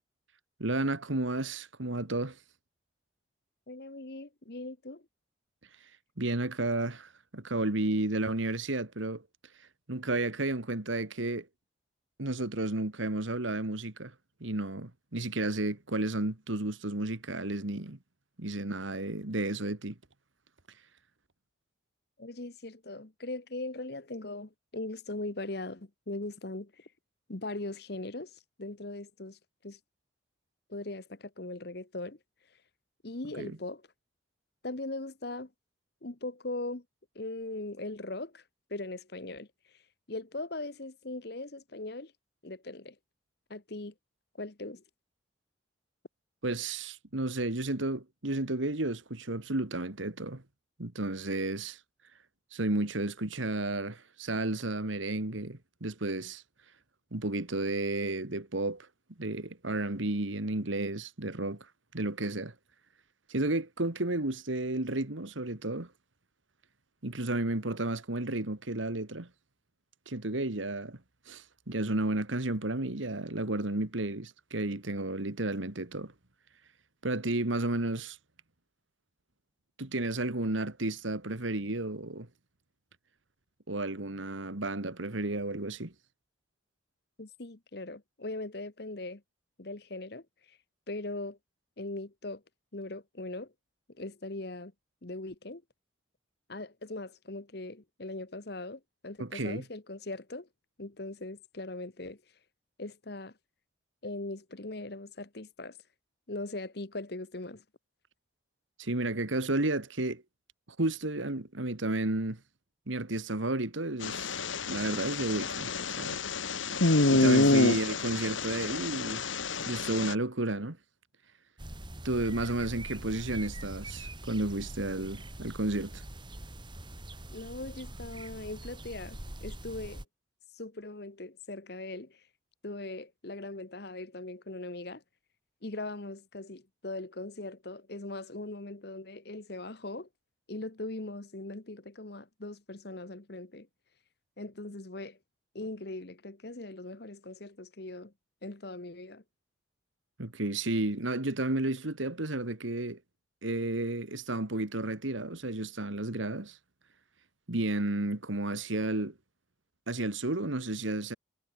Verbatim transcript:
Lana, ¿cómo vas? ¿Cómo va todo? Hola, Miguel, ¿bien y tú? Bien, acá, acá volví de la universidad, pero nunca había caído en cuenta de que nosotros nunca hemos hablado de música y no, ni siquiera sé cuáles son tus gustos musicales ni, ni sé nada de, de eso de ti. Oye, es cierto, creo que en realidad tengo un gusto muy variado. Me gustan varios géneros. Dentro de estos, pues podría destacar como el reggaetón y Ok, el pop. También me gusta un poco mm, el rock, pero en español. Y el pop a veces inglés o español, depende. ¿A ti cuál te gusta? pues no sé, yo siento, yo siento que yo escucho absolutamente de todo. Entonces, soy mucho de escuchar salsa, merengue, después un poquito de, de pop, de R and B en inglés, de rock, de lo que sea. Siento que con que me guste el ritmo, sobre todo, incluso a mí me importa más como el ritmo que la letra. Siento que ahí ya, ya es una buena canción para mí, ya la guardo en mi playlist, que ahí tengo literalmente todo. Pero a ti, más o menos, ¿tú tienes algún artista preferido o, o alguna banda preferida o algo así? Sí, claro. Obviamente depende del género, pero en mi top número uno estaría The Weeknd. Ah, es más, como que el año pasado, Ok, antepasado, fui al concierto, entonces claramente está en mis primeros artistas. No sé a ti cuál te guste más. sí, mira qué casualidad que justo a, a mí también mi artista favorito es, la verdad, es The Weeknd. O sea, y también fui al concierto de él y, y estuvo una locura, ¿no? ¿Tú más o menos en qué posición estabas cuando fuiste al, al concierto? No, yo estaba en platea, estuve supremamente cerca de él. Tuve la gran ventaja de ir también con una amiga y grabamos casi todo el concierto. Es más, hubo un momento donde él se bajó y lo tuvimos, sin mentirte, como a dos personas al frente. Entonces fue increíble, creo que ha sido de los mejores conciertos que he ido en toda mi vida. Ok, sí, no, yo también me lo disfruté a pesar de que eh, estaba un poquito retirado, o sea, yo estaba en las gradas, bien como hacia el, hacia el sur, o no sé si hacia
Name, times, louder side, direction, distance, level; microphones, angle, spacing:
voice 1, 0.6-2.4 6.2-9.2 9.9-11.5 12.2-14.1 14.4-18.0 18.4-19.9 33.4-33.5 46.4-50.4 50.8-51.8 52.5-56.4 57.1-58.9 59.2-62.5 63.3-65.9 67.0-69.3 70.1-71.0 71.3-76.1 77.0-78.2 79.8-82.3 83.7-85.9 99.2-99.6 108.8-110.2 110.8-112.4 112.9-114.3 114.7-115.7 116.0-116.2 117.1-119.2 119.7-120.8 122.0-126.0 150.2-153.0 153.4-156.6 157.5-159.1 159.9-161.1, right 2 dB, 85° right, 2.1 m, -32 dB
voice 2, 3.7-5.0 22.2-26.9 27.3-29.4 29.6-29.8 30.7-32.2 33.0-33.8 34.6-35.5 36.0-36.8 37.1-38.4 38.7-39.5 40.1-42.1 42.4-42.9 43.5-43.9 44.4-44.8 87.2-89.2 89.6-90.2 90.9-91.4 91.8-92.4 92.7-93.5 93.9-94.7 95.0-95.6 96.5-100.5 100.8-102.2 102.8-103.3 104.0-105.8 106.3-107.6 127.3-130.0 130.5-132.2 132.6-135.0 135.6-140.1 140.5-143.7 144.4-145.2 145.5-148.1 148.4-149.2, left 2 dB, 55° left, 1.3 m, -40 dB
sound 1, 114.0-120.1, left 2 dB, 80° left, 1.7 m, -27 dB
sound 2, 121.6-130.1, right 1 dB, 25° right, 4.1 m, -43 dB
head